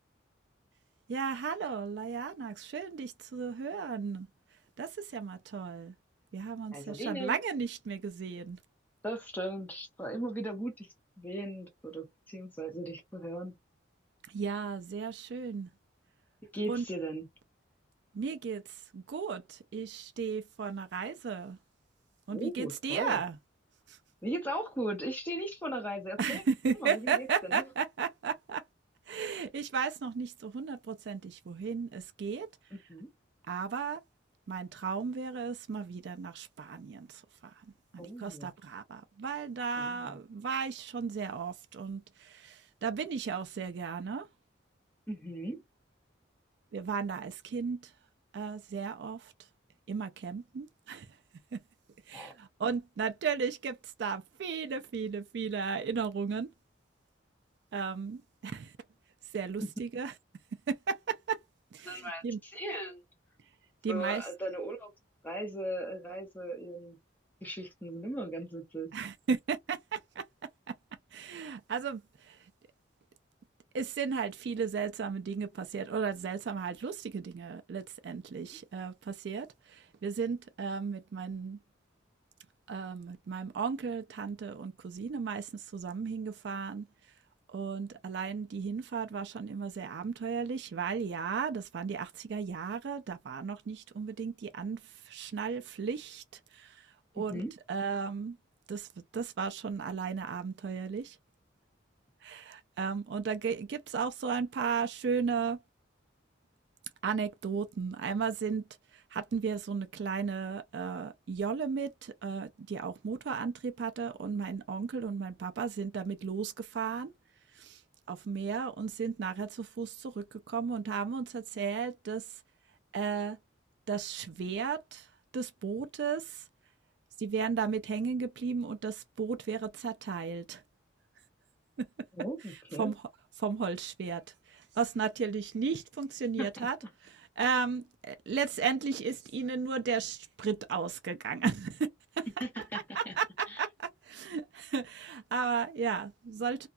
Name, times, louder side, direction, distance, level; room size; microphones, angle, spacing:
voice 1, 1.1-4.3 4.8-5.9 6.3-8.6 14.3-15.7 16.7-16.8 18.1-21.6 22.3-23.4 23.9-24.0 26.2-28.6 29.1-32.5 33.5-34.0 34.5-37.5 37.9-44.3 46.7-47.9 48.3-49.3 49.9-51.1 51.5-51.6 52.1-56.5 57.7-58.7 59.3-60.1 60.7-61.4 61.7-62.4 63.8-64.2 68.9-70.3 70.7-70.8 71.1-72.4 73.7-81.6 82.7-86.9 87.5-94.8 95.1-96.2 96.5-96.8 97.2-97.4 97.7-98.4 98.7-98.9 99.1-101.2 102.2-105.6 107.0-108.6 109.1-117.1 117.6-117.8 118.1-122.2 122.9-123.4 123.9-125.1 125.3-126.4 127.2-130.6 131.8-131.9 132.8-132.9 133.4-134.2 134.5-136.8 137.1-141.9 142.2-142.5 142.9-143.7 144.1-146.7, right 6 dB, 60° right, 0.3 m, -34 dB
voice 2, 6.7-7.4 9.0-10.9 11.2-13.5 16.5-17.3 22.3-23.2 24.2-26.4 26.8-27.6 32.7-33.1 38.0-38.5 39.8-40.2 45.1-45.6 52.1-52.3 59.6-59.7 61.8-63.0 63.9-64.9 65.2-67.0 67.4-68.9 78.3-78.5 97.2-97.5 132.1-132.9 136.4-136.7 142.4-143.2 143.5-143.6, right 1 dB, 10° left, 0.8 m, -38 dB
2.5 x 2.2 x 2.5 m
head